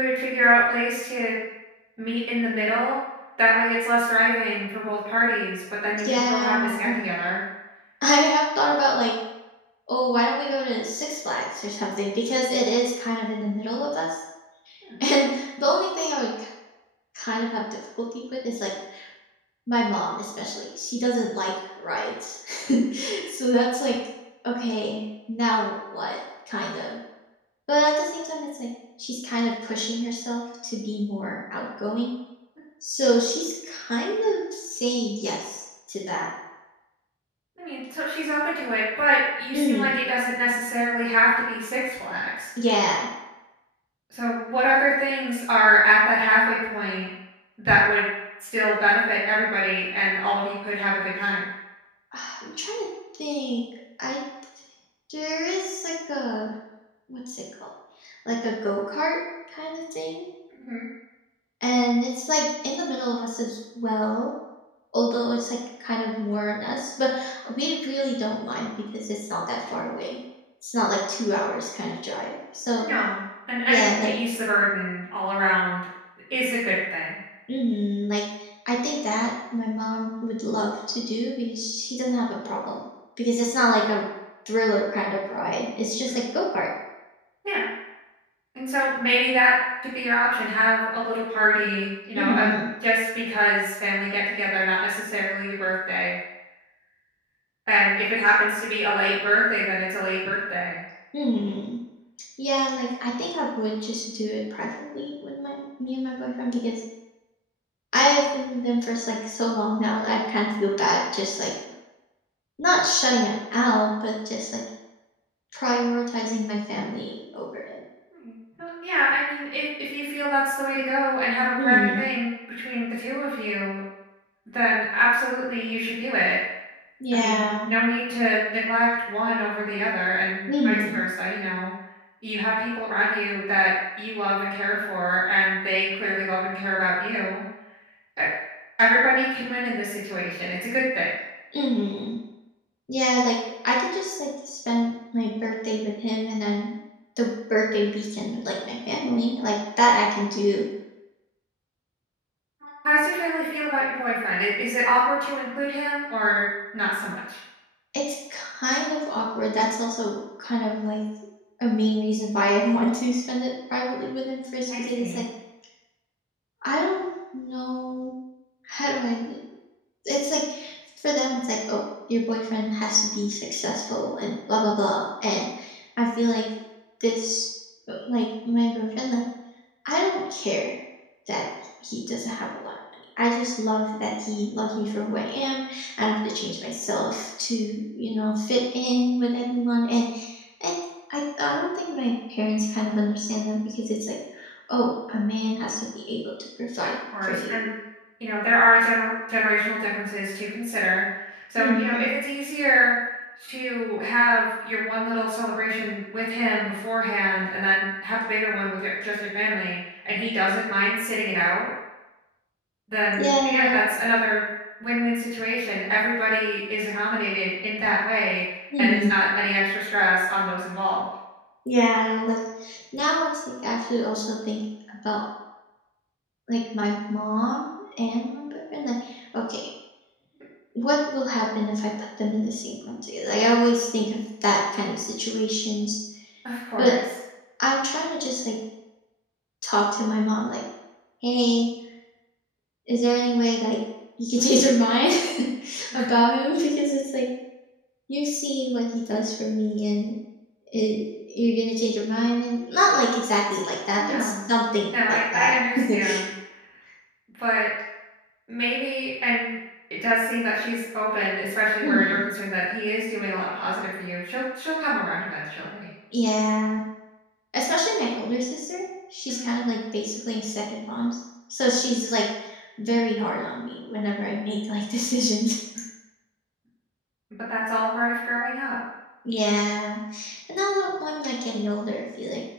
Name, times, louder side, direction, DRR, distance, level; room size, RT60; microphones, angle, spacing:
voice 1, 0.0-1.3 2.0-3.0 3.4-6.5 6.8-7.4 14.8-14.9 37.6-42.5 44.1-47.1 47.6-48.1 48.5-51.4 60.6-60.9 72.7-75.8 76.3-77.2 85.7-86.0 87.4-87.7 88.5-89.5 89.9-92.5 92.8-96.2 97.7-100.8 118.1-122.3 122.6-123.8 124.5-126.4 127.1-131.7 132.2-137.4 138.2-138.3 138.8-141.1 152.6-156.5 156.7-157.4 164.7-165.2 196.8-197.7 198.2-203.0 203.5-209.8 210.0-211.7 212.9-214.5 214.8-218.4 218.8-221.1 236.4-236.9 245.9-246.0 254.0-254.4 254.9-256.2 257.4-257.7 258.5-259.5 259.9-265.9 269.3-269.5 277.5-278.8, equal, 25° right, -8 dB, 1.0 m, -24 dB
voice 2, 6.0-7.0 8.0-9.1 9.9-14.2 14.7-16.5 17.1-19.1 19.7-24.0 24.4-26.2 26.5-27.0 27.7-28.7 29.0-32.1 32.8-35.6 35.9-36.3 39.5-39.9 42.6-43.1 52.1-52.9 53.2-53.6 54.0-54.2 55.1-56.5 57.1-57.7 58.0-59.2 59.5-60.3 61.6-64.3 64.9-70.2 70.6-72.8 73.6-74.1 77.5-82.8 83.2-84.1 84.5-86.7 92.1-92.7 101.1-101.8 102.4-106.8 107.9-111.5 112.6-114.6 115.5-117.8 121.6-122.0 127.0-127.7 130.5-131.0 141.5-142.2 142.9-143.4 143.6-146.8 147.2-150.7 157.9-161.0 161.6-165.3 166.6-168.1 168.6-169.4 170.1-171.8 172.1-176.4 177.0-177.5 177.9-179.2 179.8-180.8 181.3-181.4 181.8-182.8 183.2-190.7 191.1-197.0 197.2-197.6 201.6-202.1 213.2-213.8 218.7-219.1 221.7-224.6 225.0-225.2 226.5-229.7 230.7-236.0 236.8-236.9 237.6-238.6 239.6-240.6 241.2-241.7 242.9-243.8 244.2-247.2 248.1-250.1 250.7-256.2 261.8-262.2 266.1-266.8 267.5-271.2 271.5-275.6 279.2-282.4, equal, 50° left, -2 dB, 0.4 m, -25 dB
2.9 x 2.0 x 2.6 m, 0.97 s
head